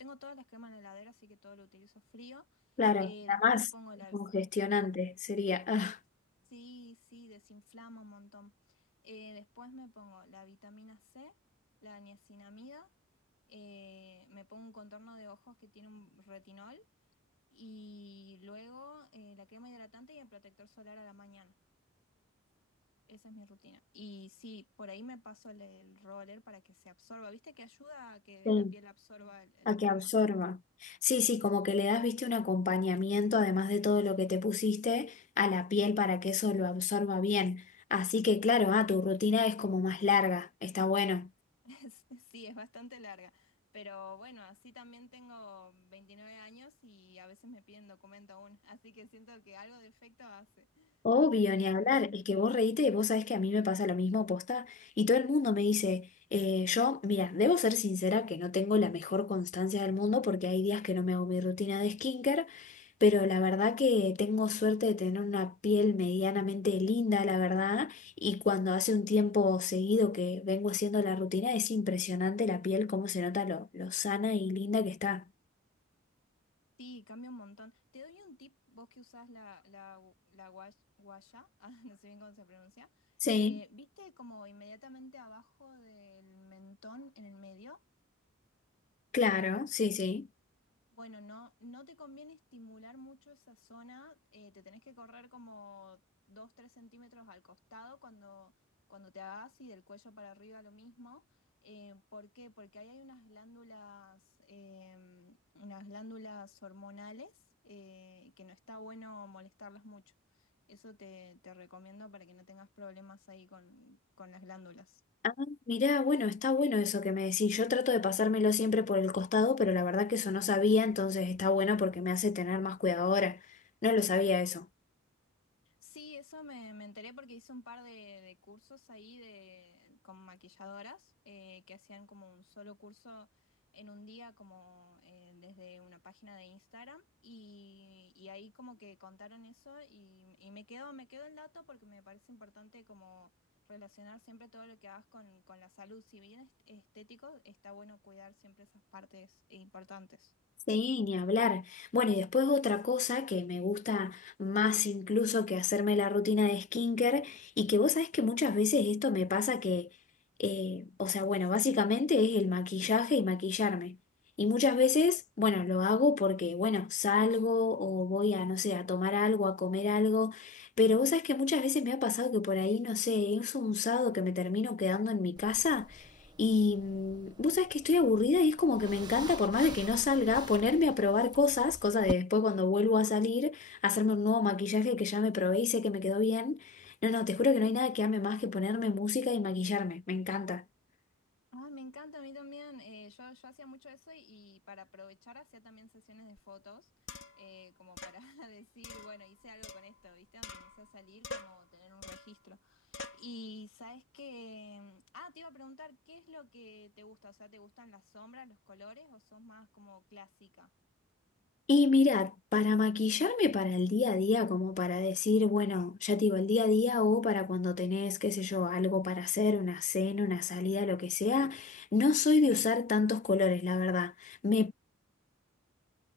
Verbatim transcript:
tengo todo el esquema en la heladera, así que todo lo utilizo frío. Claro, Eh, después además pongo el alce- congestionante sería. Ah, Sí, sí, desinflama un montón. Eh, después me pongo la vitamina C, la niacinamida, eh, me pongo un contorno de ojos que tiene un retinol y luego eh, la crema hidratante y el protector solar a la mañana. Esa es mi rutina. Y sí, por ahí me paso el, el roller para que se absorba. ¿Viste que ayuda a que la sí, piel absorba el- a la que crema? absorba. Sí, sí, como que le das, viste, un acompañamiento, además de todo lo que te pusiste, a la piel para que eso lo absorba bien. Así que claro, ah, tu rutina es como más larga, está bueno. Sí, es bastante larga. Pero bueno, así también tengo veintinueve años y a veces me piden documento aún. Así que siento que algo de efecto hace. Obvio, ni Eh, hablar, es que vos reíte, vos sabés que a mí me pasa lo mismo, posta, y todo el mundo me dice, eh, yo, mira, debo ser sincera que no tengo la mejor constancia del mundo porque hay días que no me hago mi rutina de skincare, pero la verdad que tengo suerte de tener una piel medianamente linda, la verdad, y cuando hace un tiempo seguido que vengo haciendo la rutina es impresionante la piel, cómo se nota lo, lo sana y linda que está. sí, cambia un montón. Te doy un tip, vos que usás la, la, la guay- guaya, ah, no sé bien cómo se pronuncia. Sí, Eh, ¿viste como inmediatamente abajo del mentón, en el medio? claro, sí, sí. Bueno, no, no te conviene estimular mucho esa zona, eh, te tenés que correr como dos tres centímetros al costado cuando, cuando te hagas y del cuello para arriba lo mismo. Eh, ¿por qué? Porque ahí hay unas glándulas, eh, unas glándulas hormonales eh, que no está bueno molestarlas mucho. Eso te, te recomiendo para que no tengas problemas ahí con, con las glándulas. Ah, mirá, bueno, está bueno eso que me decís. Yo trato de pasármelo siempre por el costado, pero la verdad que eso no sabía, entonces está bueno porque me hace tener más cuidado ahora. No lo sabía eso. Sí, eso me, me enteré porque hice un par de, de cursos ahí de, con maquilladoras eh, que hacían como un solo curso en un día como eh, desde una página de Instagram y, y ahí como que contaron eso y, y me quedó, me quedó el dato porque me parece importante como relacionar siempre todo lo que hagas con, con la salud. Si bien es estético, está bueno cuidar siempre esas partes importantes. Sí, ni hablar. Bueno, y después otra cosa que me gusta más incluso que hacerme la rutina de skincare y que vos sabés que muchas veces esto me pasa que, eh, o sea, bueno, básicamente es el maquillaje y maquillarme. Y muchas veces, bueno, lo hago porque, bueno, salgo o voy a, no sé, a tomar algo, a comer algo, pero vos sabés que muchas veces me ha pasado que por ahí, no sé, es un sábado que me termino quedando en mi casa. Y mm, vos sabés que estoy aburrida y es como que me encanta, por más de que no salga, ponerme a probar cosas, cosas de después cuando vuelvo a salir, hacerme un nuevo maquillaje que ya me probé y sé que me quedó bien. No, no, te juro que no hay nada que ame más que ponerme música y maquillarme, me encanta. Ah, me encanta, a mí también. Eh, yo, yo hacía mucho eso y, y para aprovechar hacía también sesiones de fotos, eh, como para decir, bueno, hice algo con esto, ¿viste? Aunque no sea salir, como tener un registro. Y sabes que... Ah, te iba a preguntar, ¿qué es lo que te gusta? O sea, ¿te gustan las sombras, los colores o sos más como clásica? Y mirad, para maquillarme para el día a día, como para decir, bueno, ya te digo, el día a día o para cuando tenés, qué sé yo, algo para hacer, una cena, una salida, lo que sea, no soy de usar tantos colores, la verdad. Me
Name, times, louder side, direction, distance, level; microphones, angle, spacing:
voice 1, 0.0-2.6 3.0-4.2 4.8-4.9 6.5-11.4 11.8-12.9 13.5-16.9 17.5-21.5 23.1-30.1 41.6-51.0 51.6-52.1 76.8-87.8 90.9-96.0 96.3-98.5 98.9-101.2 101.6-107.4 107.6-110.0 110.4-115.0 125.8-133.3 133.7-143.3 143.7-150.3 191.5-196.9 197.4-210.7, left 3 dB, 85° left, 1.5 m, -51 dB
voice 2, 2.8-3.7 4.1-6.0 28.5-28.7 29.7-37.7 37.9-41.3 51.0-75.2 83.2-83.6 89.1-90.3 115.2-123.4 123.8-124.7 150.7-159.9 160.4-164.0 164.4-176.1 176.4-190.6 211.7-224.7, left 4 dB, 35° left, 0.3 m, -29 dB
sound 1, 175.4-182.1, right 2 dB, 20° right, 0.9 m, -46 dB
sound 2, 196.4-196.5 197.1-197.5 198.0-198.2 198.8-200.1 200.4-200.9 201.2-201.6 202.0-202.4 202.9-203.3, left 4 dB, 65° left, 2.3 m, -46 dB
head